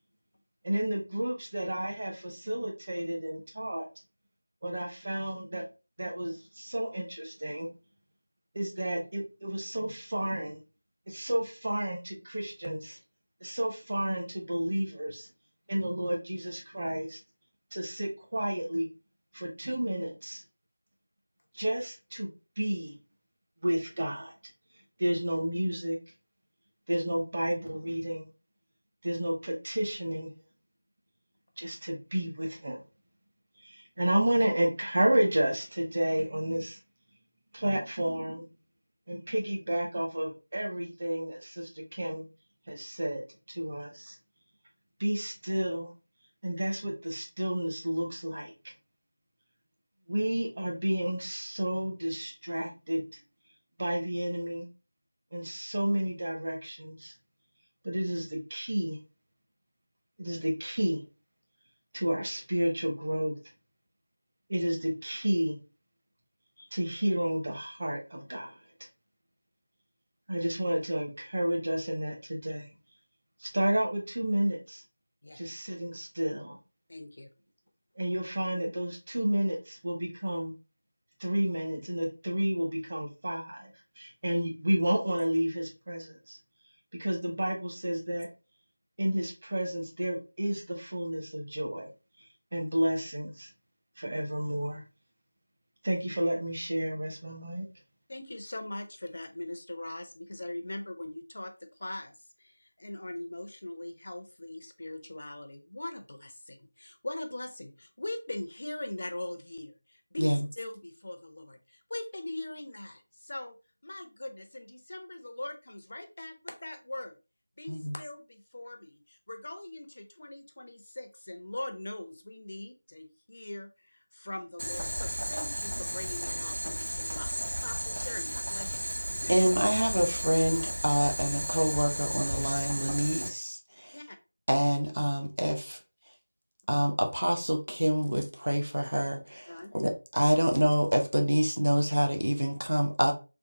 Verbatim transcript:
And in the groups that I have facilitated and taught, what I found that, that was so interesting is that it, it was so foreign. It's so foreign to Christians. It's so foreign to believers in the Lord Jesus Christ to sit quietly for two minutes just to be with God. There's no music. There's no Bible reading. There's no petitioning. Just to be with him. And I want to encourage us today on this platform and piggyback off of everything that Sister Kim has said to us. Be still. And that's what the stillness looks like. We are being so distracted by the enemy in so many directions. But it is the key. It is the key to our spiritual growth. It is the key to hearing the heart of God. I just wanted to encourage us in that today. Start out with two minutes, yes. just sitting still. Thank you. And you'll find that those two minutes will become three minutes, and the three will become five. And we won't want to leave his presence, because the Bible says that in his presence, there is the fullness of joy and blessings forevermore. Thank you for letting me share. Rest my mic. Thank you so much for that, Minister Ross, because I remember when you taught the class and on emotionally healthy spirituality. What a blessing. What a blessing. We've been hearing that all year. Be yes. still before the Lord. We've been hearing that. So, my goodness, in December, the Lord comes right back with that word. Be still before me. We're going into twenty twenty-six, and Lord knows we need to hear from the Lord. So thank you for bringing that out, Mister Ross. Pastor Sharon, God bless you. And I have a friend uh, and a co-worker on the line, Denise. Yeah. And um, if um, Apostle Kim would pray for her, uh-huh. I don't know if Denise knows how to even come up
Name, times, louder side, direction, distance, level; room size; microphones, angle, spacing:
voice 1, 0.6-3.9 4.6-5.7 6.0-7.7 8.5-10.6 11.1-13.0 13.4-15.3 15.7-17.2 17.7-18.9 19.3-20.4 21.5-22.3 22.6-22.9 23.6-24.3 25.0-26.0 26.9-28.3 29.0-30.3 31.6-32.8 33.6-36.8 37.5-38.5 39.1-42.3 42.7-43.2 43.5-44.2 45.0-45.9 46.4-48.7 50.1-53.2 53.8-54.7 55.3-57.1 57.8-59.0 60.2-61.0 61.9-63.4 64.5-65.6 66.7-68.6 70.3-72.7 73.4-74.8 75.3-76.6 78.0-80.5 81.2-86.4 86.9-88.3 89.0-91.9 92.5-93.5 94.0-94.8 95.8-97.7, right 1 dB, 35° right, 0.9 m, -31 dB
voice 2, 76.9-77.3 98.1-113.6 113.8-117.2 117.6-128.9 133.9-134.2 139.5-139.9, left 1 dB, 40° left, 0.6 m, -41 dB
Boiling, 124.6-133.3, equal, 55° right, 1.5 m, -34 dB
voice 3, 129.3-134.0 134.5-135.8 136.7-143.1, equal, 75° right, 0.8 m, -27 dB
3.5 x 2.6 x 2.6 m
figure-of-eight pair, 170°, 0 cm